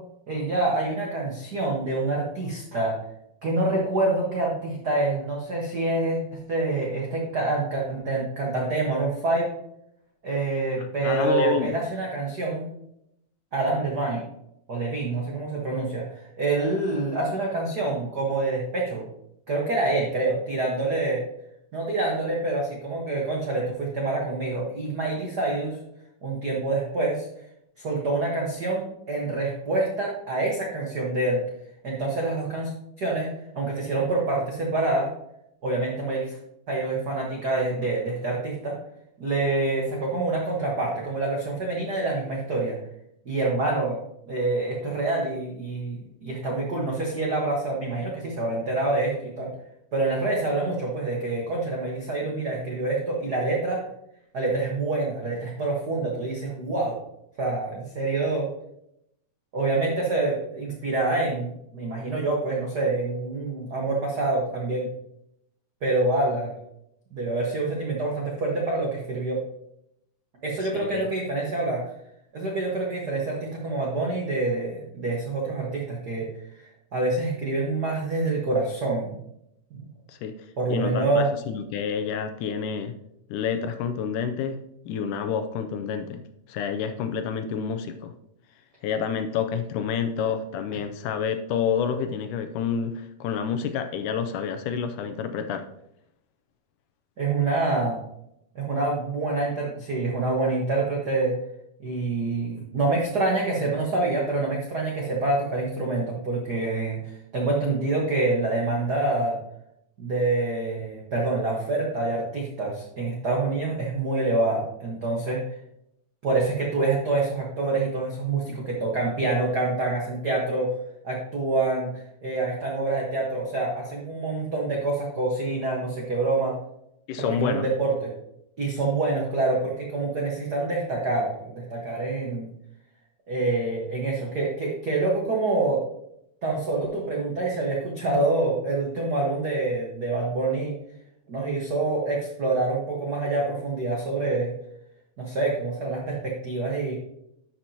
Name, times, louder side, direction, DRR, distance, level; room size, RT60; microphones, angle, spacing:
voice 1, 0.3-3.0 3.4-6.2 6.5-9.5 10.2-12.7 13.5-14.3 14.7-19.1 19.5-21.2 21.7-25.8 26.2-27.3 27.8-31.4 31.8-32.7 33.0-33.3 33.5-35.1 35.6-36.4 36.7-38.7 39.2-42.8 43.2-44.0 44.3-49.5 49.9-53.8 54.3-57.0 57.4-58.5 59.5-64.9 65.8-66.5 67.1-69.4 70.4-71.8 72.3-76.3 76.6-76.7 76.9-79.2 80.6-81.3 97.2-98.0 98.5-101.3 101.8-109.4 110.0-115.6 116.2-120.7 121.0-126.5 127.2-128.1 128.6-132.5 133.3-135.8 136.4-140.7 141.3-144.5 145.2-147.0, right 2 dB, 80° right, -2 dB, 0.9 m, -26 dB
voice 2, 10.8-11.8 70.6-71.1 80.1-80.4 80.7-82.9 83.3-84.6 84.9-86.2 86.5-88.1 88.8-95.6 127.1-127.6, left 7 dB, 80° left, 8 dB, 2.0 m, -28 dB
12.0 x 6.0 x 2.8 m, 0.78 s
omnidirectional pair, 3.9 m